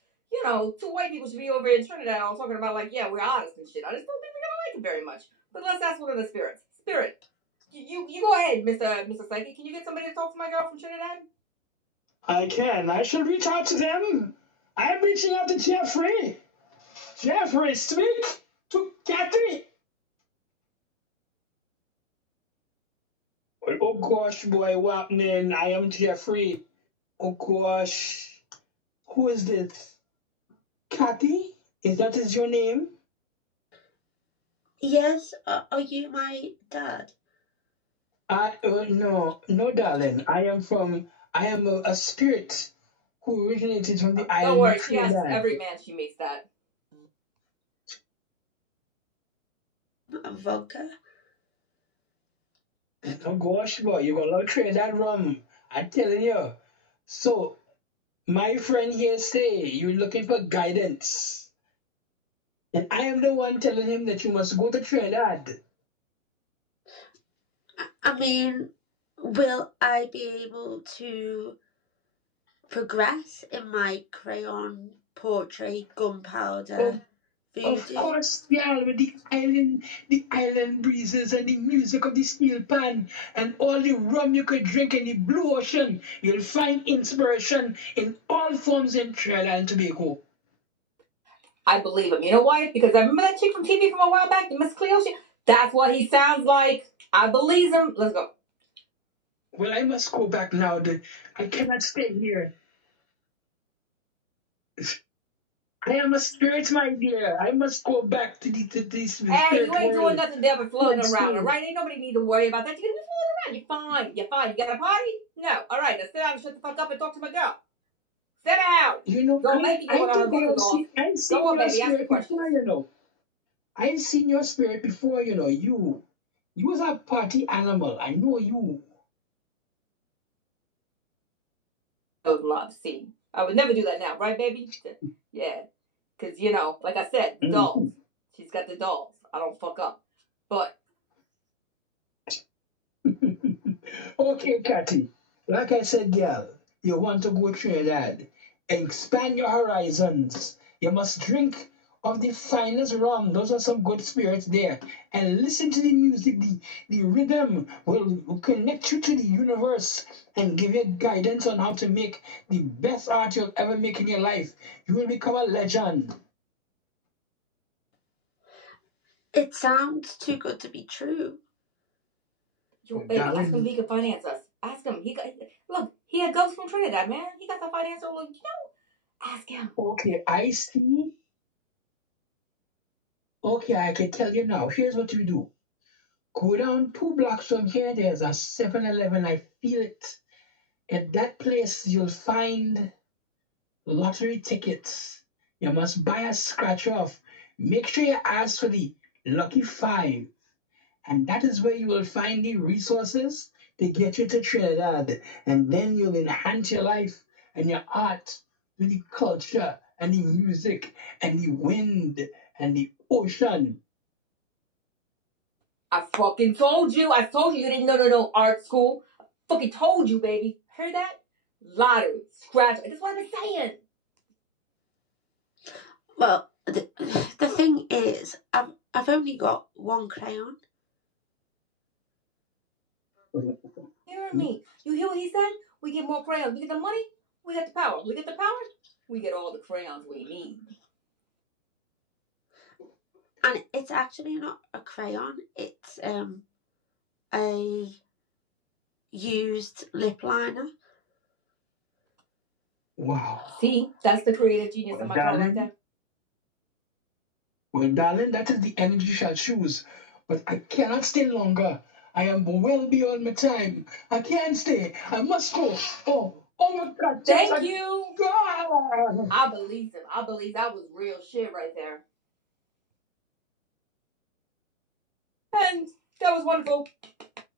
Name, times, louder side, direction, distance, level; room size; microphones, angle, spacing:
voice 1, 0.3-5.2 5.5-6.5 6.9-7.1 7.7-11.2 44.2-46.4 91.7-95.2 95.5-96.8 97.1-98.3 109.3-117.6 118.5-119.0 119.4-120.8 121.3-122.2 132.2-135.0 135.3-135.6 136.2-137.8 138.4-139.0 139.3-139.9 140.5-140.7 172.9-175.3 175.7-178.7 179.2-179.7 215.9-219.0 219.5-221.1 221.7-222.2 222.5-223.7 234.1-234.6 234.9-235.6 235.8-237.1 237.5-238.7 239.1-240.5 253.6-255.7 267.3-268.2 269.3-272.0 275.5-275.9 276.2-276.9, right 4 dB, 35° right, 0.6 m, -25 dB
voice 2, 12.2-14.3 14.8-16.4 16.9-18.4 18.7-19.6 23.6-26.6 27.2-28.3 29.1-29.9 30.9-31.5 31.8-32.9 38.3-41.0 41.3-42.7 43.2-45.4 53.0-55.4 55.7-56.5 57.1-57.5 58.3-61.4 62.7-65.6 76.8-77.0 77.6-90.1 99.5-102.5 104.8-104.9 105.9-110.2 110.8-111.5 119.1-122.8 123.8-126.0 126.6-128.8 137.4-137.9 142.3-142.4 143.0-145.0 145.5-146.5 146.8-148.2 148.7-150.5 150.8-151.6 152.0-166.2 172.9-173.6 179.8-181.1 183.4-185.4 186.3-190.1 190.9-192.9 193.9-195.2 195.6-198.9 199.2-200.3 201.0-203.4 203.8-207.2 207.5-208.4 208.8-212.3 212.5-212.8 213.1-213.7 233.3-233.5 234.3-234.4 253.0-253.6 254.9-255.7 257.7-261.8 262.1-266.3 266.6-267.6 268.2-269.3, left 5 dB, 25° left, 1.5 m, -25 dB
voice 3, 34.8-37.0 50.1-51.0 53.0-53.1 66.9-67.1 67.8-68.7 69.2-71.5 72.7-76.9 77.6-78.2 168.5-168.7 169.3-171.4 225.6-226.4 226.7-230.5 243.4-244.5 244.9-246.4 247.3-247.9 249.1-250.7 253.4-253.7, left 5 dB, 50° left, 1.6 m, -28 dB
4.5 x 3.2 x 3.1 m
hypercardioid pair, 170°, 40 cm